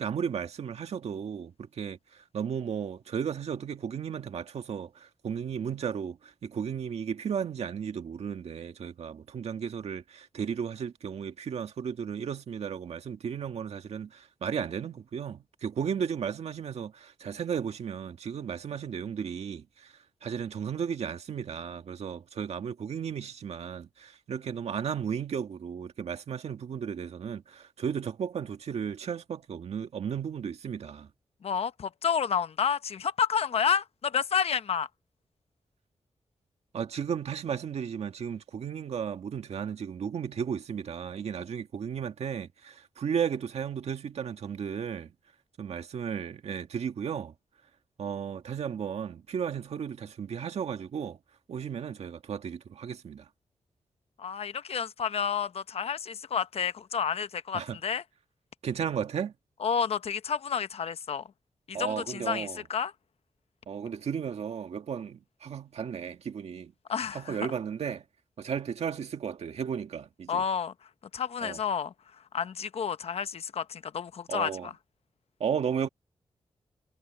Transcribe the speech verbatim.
아무리 말씀을 하셔도 그렇게 너무 뭐 저희가 사실 어떻게 고객님한테 맞춰서 고객님 문자로 이 고객님이 이게 필요한지 아닌지도 모르는데 저희가 뭐 통장 개설을 대리로 하실 경우에 필요한 서류들은 이렇습니다라고 말씀드리는 거는 사실은 말이 안 되는 거고요. 그 고객님도 지금 말씀하시면서 잘 생각해 보시면 지금 말씀하신 내용들이 사실은 정상적이지 않습니다. 그래서 저희가 아무리 고객님이시지만 이렇게 너무 안하무인격으로 이렇게 말씀하시는 부분들에 대해서는 저희도 적법한 조치를 취할 수밖에 없는, 없는 부분도 있습니다. 뭐, 법적으로 나온다? 지금 협박하는 거야? 너 몇 살이야, 임마? 아, 지금 다시 말씀드리지만 지금 고객님과 모든 대화는 지금 녹음이 되고 있습니다. 이게 나중에 고객님한테 불리하게 또 사용도 될 수 있다는 점들 좀 말씀을 예, 드리고요. 어, 다시 한번 필요하신 서류들 다 준비하셔가지고 오시면은 저희가 도와드리도록 하겠습니다. 아, 이렇게 연습하면 너 잘 할 수 있을 것 같아. 걱정 안 해도 될 것 같은데? 괜찮은 것 같아? 어, 너 되게 차분하게 잘했어. 이 정도 어, 근데, 진상이 어, 있을까? 어, 근데 들으면서 몇 번 확확 받네, 기분이. 확확 열받는데, 어, 잘 대처할 수 있을 것 같아, 해보니까, 이제. 어, 너 어, 차분해서 안 지고 잘 할 수 있을 것 같으니까 너무 걱정하지 어, 마. 어, 너무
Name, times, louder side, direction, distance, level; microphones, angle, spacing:
voice 1, 0.0-19.9 20.2-31.1 36.7-45.1 45.6-47.3 48.0-51.2 51.5-53.3 57.5-57.8 58.6-59.3 61.7-62.7 63.7-66.7 67.1-68.0 68.4-70.5 71.4-71.6 74.3-74.7 75.4-75.9, right 7 dB, 80° right, 1.9 m, -34 dB
voice 2, 31.4-34.9 54.2-58.0 59.6-61.2 61.7-62.9 66.9-67.4 70.3-70.7 71.1-71.9 72.3-74.7, left 7 dB, 70° left, 0.9 m, -30 dB
wide cardioid pair, 100°, 11 cm